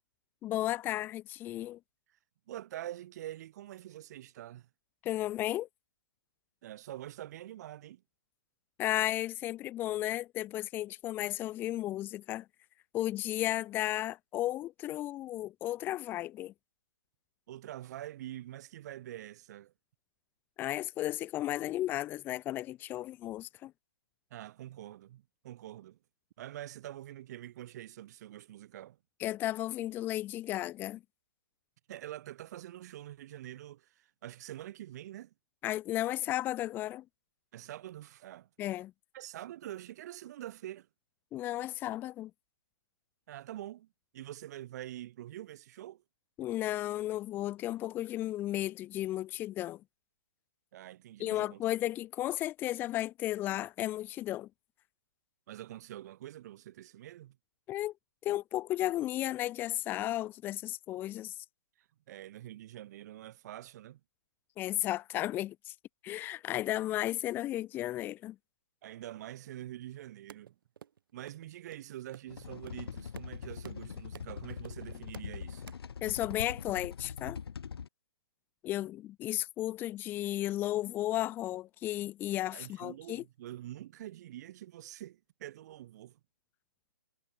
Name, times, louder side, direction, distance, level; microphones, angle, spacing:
voice 1, 0.4-1.8 5.0-5.7 8.8-12.5 12.9-16.5 20.6-23.7 29.2-31.0 35.6-37.0 38.6-38.9 41.3-42.3 46.4-49.8 51.2-54.5 57.7-57.9 58.2-61.4 64.6-65.7 66.0-68.4 76.0-77.4 78.6-83.2, left 14 dB, 15° left, 0.7 m, -34 dB
voice 2, 2.5-4.7 6.6-8.0 17.5-19.7 24.3-26.0 26.4-29.0 31.9-35.3 37.5-38.5 39.1-40.9 43.3-43.9 44.1-46.0 50.7-51.6 55.5-57.4 62.1-64.0 68.8-70.6 71.1-75.6 82.5-86.2, right 13 dB, 45° right, 5.2 m, -45 dB
sound 1, 70.3-75.8, right 8 dB, 60° right, 4.4 m, -51 dB
sound 2, 72.3-77.9, left 6 dB, 80° left, 1.4 m, -42 dB
hypercardioid pair, 150°, 13 cm